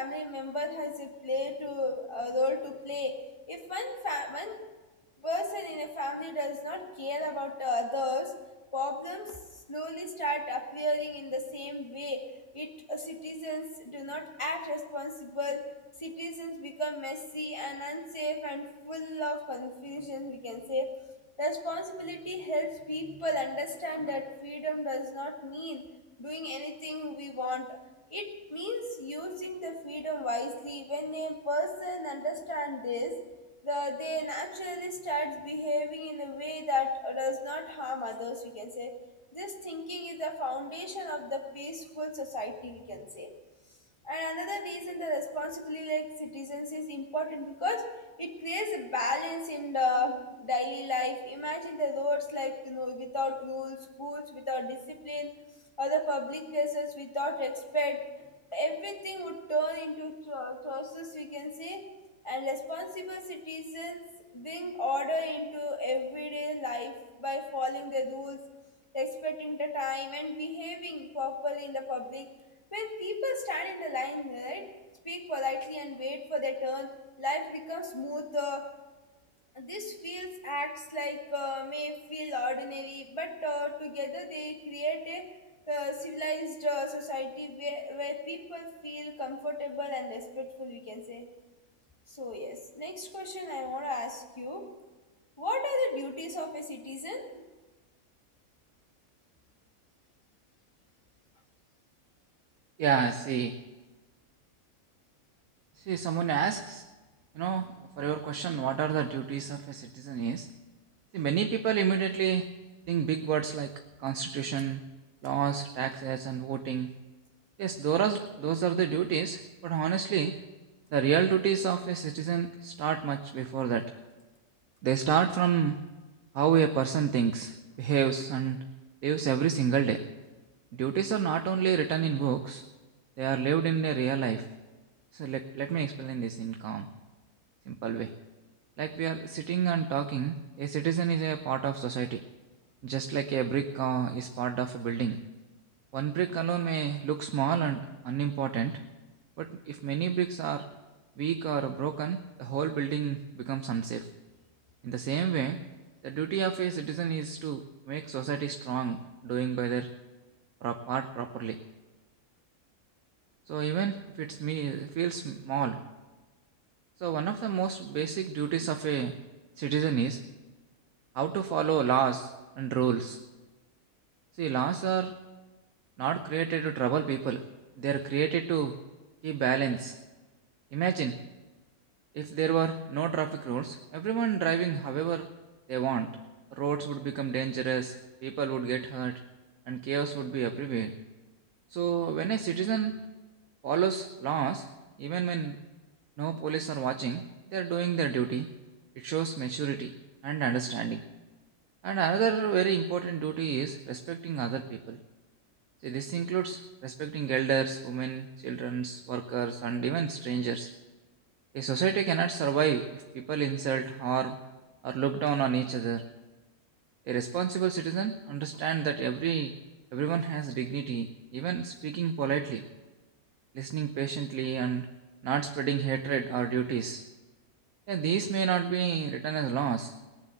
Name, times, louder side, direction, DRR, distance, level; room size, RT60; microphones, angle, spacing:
voice 1, 0.0-3.1 3.5-4.6 5.2-8.3 8.7-9.4 9.7-12.2 12.5-15.6 16.0-20.9 21.4-25.8 26.2-27.8 28.1-33.1 33.6-38.9 39.3-43.3 44.0-47.9 48.2-55.3 55.8-58.0 58.5-61.8 62.2-64.0 64.3-68.4 68.9-72.3 72.7-74.7 75.0-76.9 77.2-78.6 79.6-85.3 85.7-91.2 92.1-94.7 95.4-97.4 102.9-103.1, left 1 dB, 20° left, 2 dB, 1.8 m, -34 dB
voice 2, 102.8-103.5 105.8-106.8 107.3-107.7 108.0-110.5 111.1-112.5 112.9-113.7 114.0-114.8 115.2-116.9 117.6-120.4 120.9-123.9 124.8-125.8 126.3-128.6 129.0-130.0 130.7-132.6 133.2-134.5 135.1-136.9 137.7-138.1 138.8-142.2 142.8-145.2 145.9-148.8 149.4-150.7 151.2-154.1 154.8-155.6 156.0-159.9 160.6-161.6 163.5-165.8 167.0-169.1 169.6-170.2 171.1-173.2 174.3-175.1 176.0-177.4 177.8-178.8 179.2-180.0 180.7-181.2 182.1-185.3 185.7-186.1 186.5-188.0 188.2-189.2 189.7-190.9 191.7-192.9 193.6-194.7 195.0-195.6 196.2-198.5 199.0-199.9 200.2-201.0 201.8-205.0 205.8-210.7 211.5-214.4 214.8-216.0 217.1-219.5 219.9-222.6 223.5-224.9 225.2-227.0 227.9-229.9, right 8 dB, 70° right, 7 dB, 1.1 m, -29 dB
19.0 x 7.3 x 8.9 m, 1.2 s
omnidirectional pair, 1.5 m